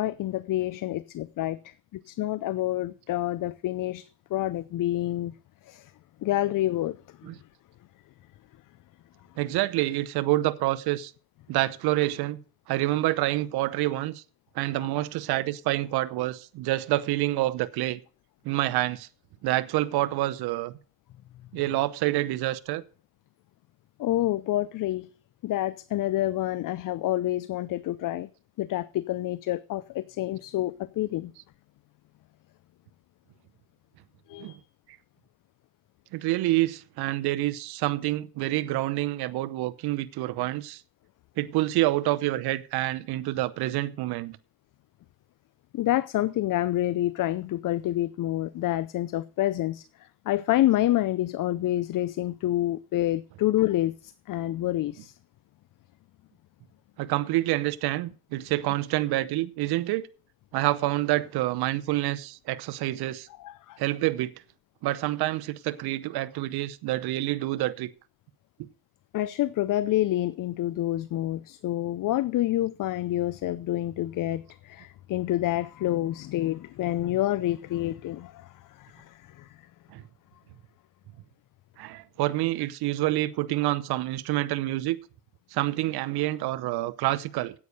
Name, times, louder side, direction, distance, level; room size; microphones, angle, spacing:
voice 1, 0.0-1.6 1.9-5.3 5.6-5.9 6.2-7.3 24.0-25.1 25.4-28.3 28.6-31.3 34.3-34.6 45.7-55.1 63.4-63.8 69.1-79.6, left 14 dB, 60° left, 0.6 m, -28 dB
voice 2, 9.4-11.1 11.5-12.4 12.7-14.2 14.5-18.0 18.4-19.1 19.4-20.7 21.5-22.8 34.4-34.5 36.1-40.8 41.4-44.4 57.0-60.1 60.5-63.3 63.8-64.3 64.8-67.9 79.9-80.0 81.8-85.0 85.5-87.5, right 16 dB, 85° right, 0.8 m, -27 dB
9.5 x 8.4 x 6.7 m
cardioid pair, 90°, 37 cm